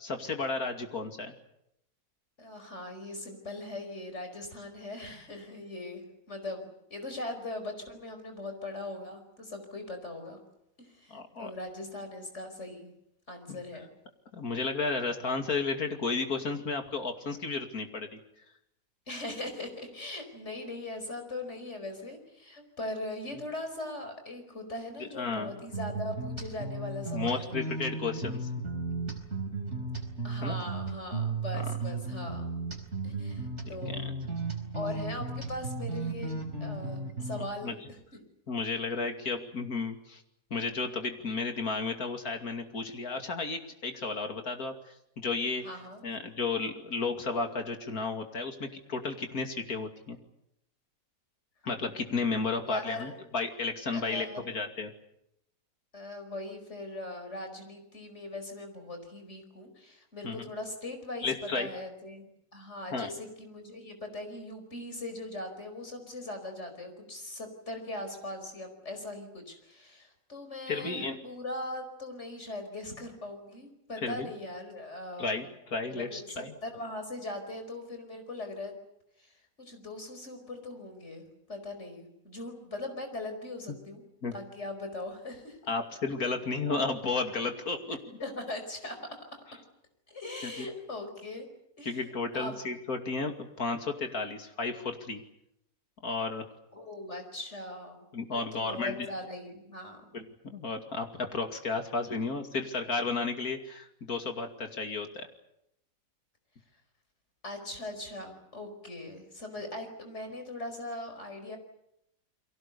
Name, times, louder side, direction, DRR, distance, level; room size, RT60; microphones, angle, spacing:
voice 1, 0.0-1.3 11.1-11.5 13.5-13.6 14.3-18.2 25.0-25.6 27.1-28.4 30.4-30.6 31.5-31.6 34.0-34.2 37.4-37.7 38.5-40.2 40.5-45.6 46.0-50.2 51.6-54.9 60.2-60.5 61.2-61.7 62.9-63.1 70.7-71.2 74.0-74.3 75.2-75.5 75.7-76.5 84.2-84.3 85.7-88.0 90.4-90.7 91.8-95.2 96.0-96.5 98.1-99.1 100.1-105.3, left 4 dB, 55° left, 5 dB, 2.9 m, -33 dB
voice 2, 2.4-10.4 10.8-12.9 13.3-13.9 19.1-27.6 30.2-32.5 33.0-34.0 34.7-38.0 45.6-46.0 52.6-53.1 53.9-54.5 55.9-75.4 75.9-78.8 79.2-84.0 84.3-85.6 88.2-89.0 90.1-91.5 91.8-92.5 96.7-98.1 98.3-100.0 107.4-111.6, left 2 dB, 40° left, 6 dB, 5.3 m, -40 dB
sound 1, 25.7-37.4, right 3 dB, 40° right, 4.8 m, -35 dB
30.0 x 23.0 x 6.9 m, 0.79 s
omnidirectional pair, 1.9 m